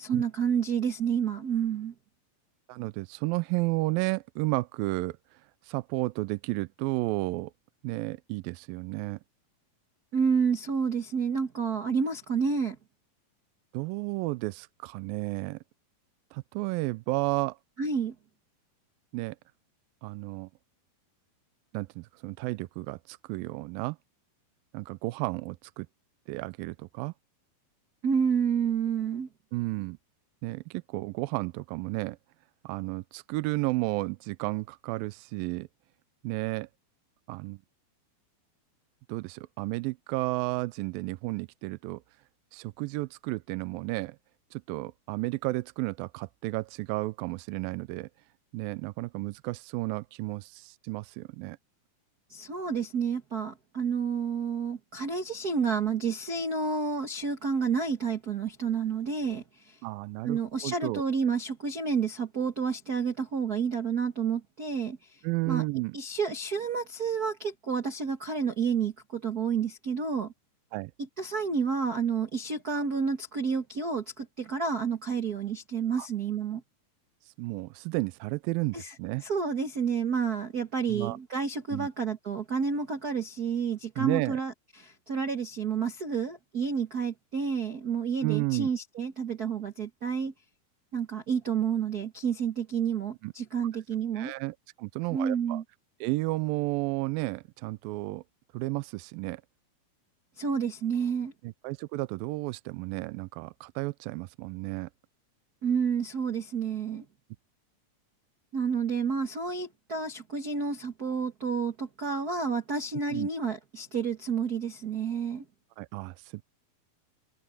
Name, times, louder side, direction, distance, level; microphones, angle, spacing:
voice 1, 0.0-1.9 10.1-12.7 17.8-18.1 28.0-29.3 52.3-59.8 60.2-65.6 65.9-70.3 71.2-76.6 78.7-78.9 79.2-90.3 90.9-94.3 95.1-95.6 100.4-101.3 105.6-107.0 108.5-115.4, right 6 dB, 60° right, 0.9 m, -30 dB
voice 2, 2.7-7.5 7.8-9.2 13.7-15.6 16.3-17.6 19.1-19.4 20.0-20.5 21.7-24.0 24.7-25.9 26.3-27.1 29.5-30.0 30.4-32.2 32.6-35.7 36.2-36.7 37.3-37.6 39.1-42.0 42.5-44.2 44.5-48.1 48.5-51.6 59.8-61.0 65.2-66.0 70.7-70.9 76.0-76.1 77.4-79.2 80.9-81.2 81.7-81.9 84.0-84.4 88.2-88.7 93.2-93.3 94.2-95.6 96.0-98.2 98.5-99.4 101.4-104.9 113.1-113.3 115.8-116.4, right 22 dB, 85° right, 2.3 m, -32 dB
omnidirectional pair, 4.2 m